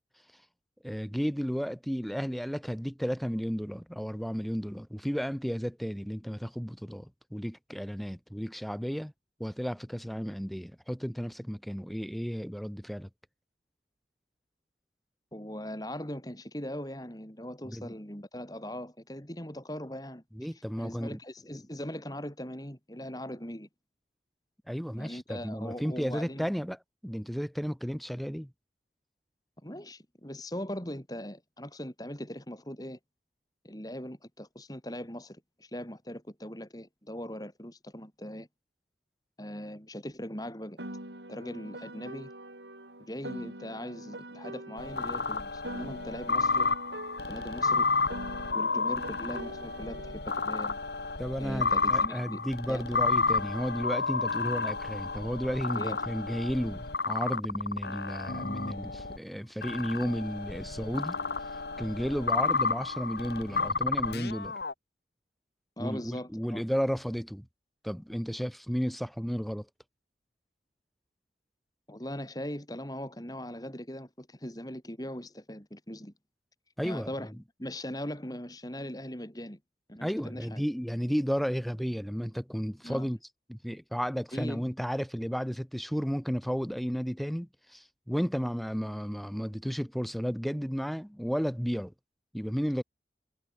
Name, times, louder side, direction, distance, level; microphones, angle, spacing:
voice 1, 0.8-9.1 9.4-13.1 17.6-17.9 20.3-21.2 24.7-28.5 51.2-61.2 61.8-64.5 65.8-67.5 67.8-69.7 76.8-77.1 80.0-83.2 83.5-91.9 92.3-92.8, equal, ahead, 4.1 m, -33 dB
voice 2, 15.3-20.2 20.8-23.7 25.0-26.5 29.6-33.0 33.6-38.5 39.4-40.8 41.3-42.3 43.0-46.7 47.3-47.9 48.5-50.8 51.4-52.4 52.7-52.9 55.8-56.2 65.8-66.6 71.9-76.1 76.8-79.6 79.9-80.6 82.8-83.1 84.3-84.7, equal, 20° left, 4.4 m, -40 dB
Piano, 40.8-45.2 45.6-50.2, right 1 dB, 80° right, 7.5 m, -44 dB
sound 1, 44.8-59.2 59.6-64.7, left 4 dB, 65° left, 1.8 m, -31 dB
head